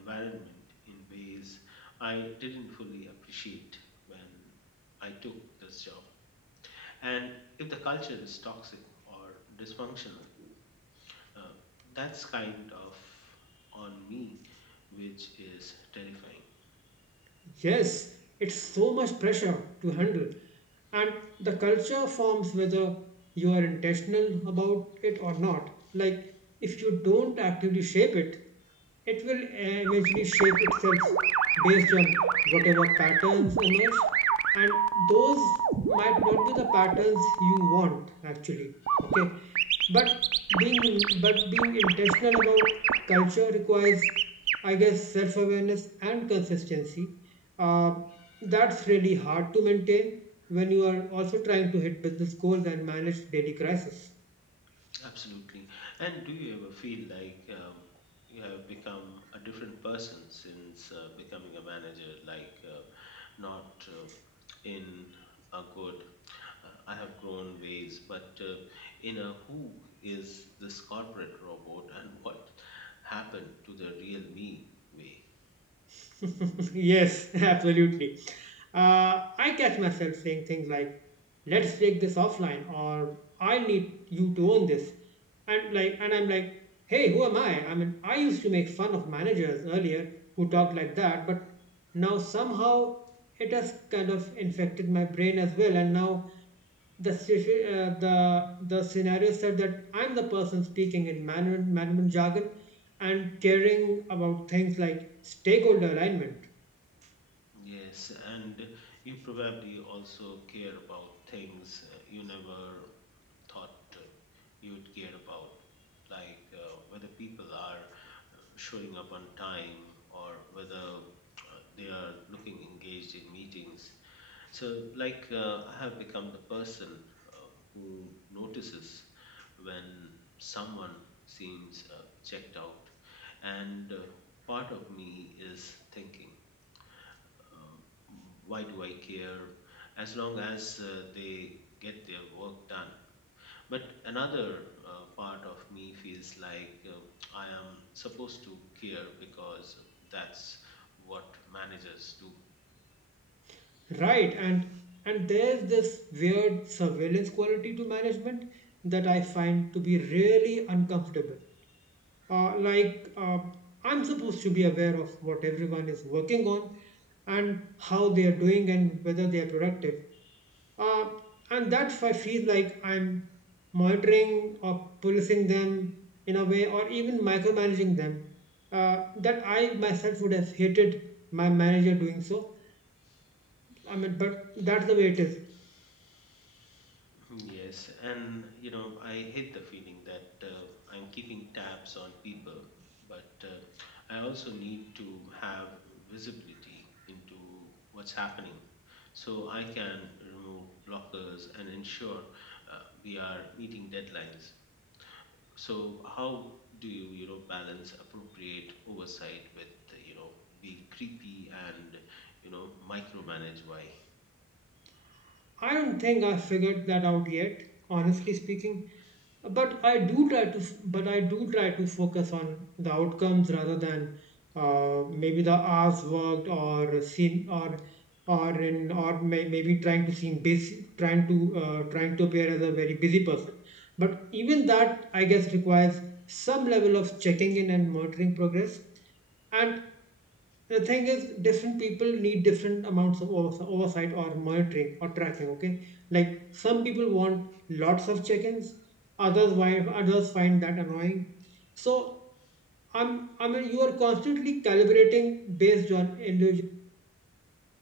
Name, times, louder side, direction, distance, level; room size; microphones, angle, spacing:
voice 1, 0.0-4.5 5.0-5.3 5.6-6.1 6.6-7.3 7.6-10.3 10.9-11.6 11.8-16.4 28.7-28.9 31.5-31.6 38.8-39.2 48.2-48.6 54.9-57.9 58.3-64.2 64.6-74.6 74.9-75.2 107.5-112.9 113.5-113.7 113.9-114.1 114.3-115.5 116.1-121.1 121.4-127.0 127.3-134.2 134.5-136.3 136.8-137.1 137.5-137.8 138.1-141.5 141.8-142.9 143.4-152.3 153.8-154.0 170.2-170.6 183.0-183.2 183.8-184.1 184.6-184.7 185.7-192.7 193.0-204.5 205.0-205.2 205.5-206.4 206.7-214.1 215.1-215.3 219.0-219.4, left 2 dB, 85° left, 1.5 m, -43 dB
voice 2, 17.6-18.1 18.4-20.3 20.9-23.0 23.4-26.3 26.6-28.3 29.1-31.1 31.6-34.0 34.5-35.6 35.9-38.7 39.0-39.5 39.9-42.8 43.1-44.1 44.6-47.1 47.6-48.1 48.4-50.2 50.5-53.9 75.9-80.9 81.5-84.9 85.5-86.5 86.9-90.1 90.4-91.5 91.9-92.9 93.4-96.2 97.0-102.5 103.0-106.4 153.9-154.7 155.0-158.4 158.8-161.4 162.3-163.5 163.8-166.7 167.3-170.0 170.8-171.2 171.5-173.2 173.7-175.9 176.3-178.2 178.7-181.0 181.3-182.5 183.8-185.3 215.6-217.5 217.9-218.8 219.4-224.1 224.5-227.8 228.3-236.0 236.3-238.8 239.5-239.9 240.7-245.8 246.1-248.7 249.2-251.2 251.8-252.2 252.9-256.6, right 3 dB, 30° right, 0.6 m, -27 dB
sound 1, 29.9-37.8 38.9-39.2 39.6-43.2 43.8-44.6, right 10 dB, 80° right, 0.4 m, -25 dB
12.0 x 4.5 x 8.3 m
head